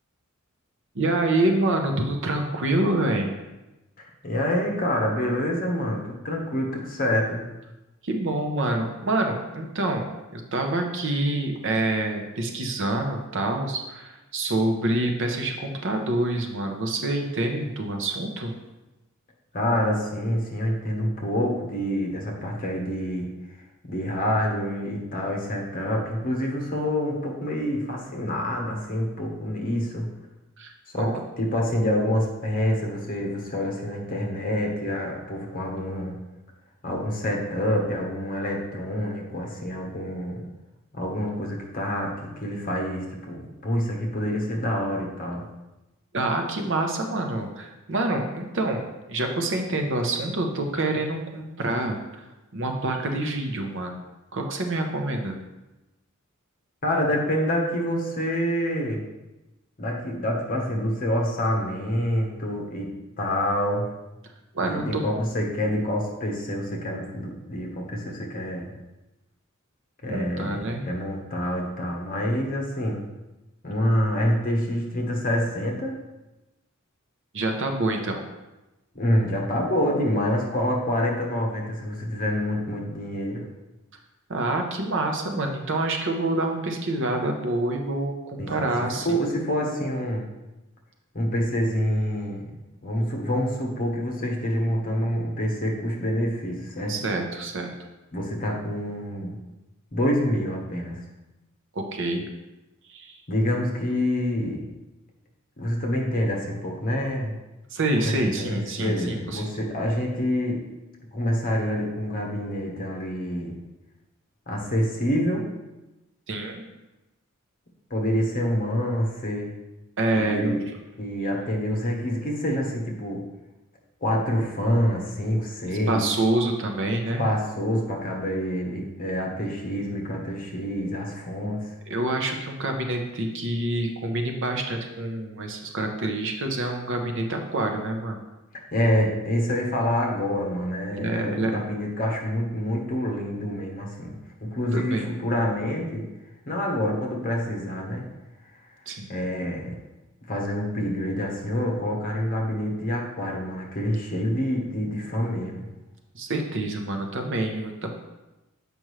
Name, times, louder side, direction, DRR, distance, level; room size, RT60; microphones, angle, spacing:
voice 1, 0.9-3.3 8.0-18.5 30.6-31.2 46.1-52.3 52.5-53.9 54.3-55.4 64.5-65.0 70.1-70.8 77.3-78.2 84.3-89.1 96.9-97.7 101.7-102.2 102.9-103.2 107.7-109.4 116.3-116.6 120.0-120.5 125.9-127.2 131.9-138.2 140.9-141.6 144.7-145.1 148.9-149.1 156.1-157.9, right 2 dB, 60° right, 4 dB, 0.8 m, -27 dB
voice 2, 4.0-7.5 19.5-23.3 23.8-30.1 30.9-36.2 36.8-40.4 40.9-45.5 56.8-59.0 59.8-63.9 64.6-68.7 70.0-73.1 73.6-76.0 78.9-83.4 88.4-88.7 89.0-90.3 91.1-92.5 92.8-97.0 98.1-99.4 99.9-101.0 103.3-104.7 105.6-107.4 108.0-110.7 111.1-113.6 114.5-115.5 117.9-119.6 120.2-120.6 121.0-123.2 124.0-126.0 127.2-131.7 138.7-146.1 146.5-148.1 149.1-149.8 150.3-155.6, equal, 40° left, 0 dB, 1.2 m, -27 dB
7.5 x 5.2 x 3.2 m, 1.0 s
head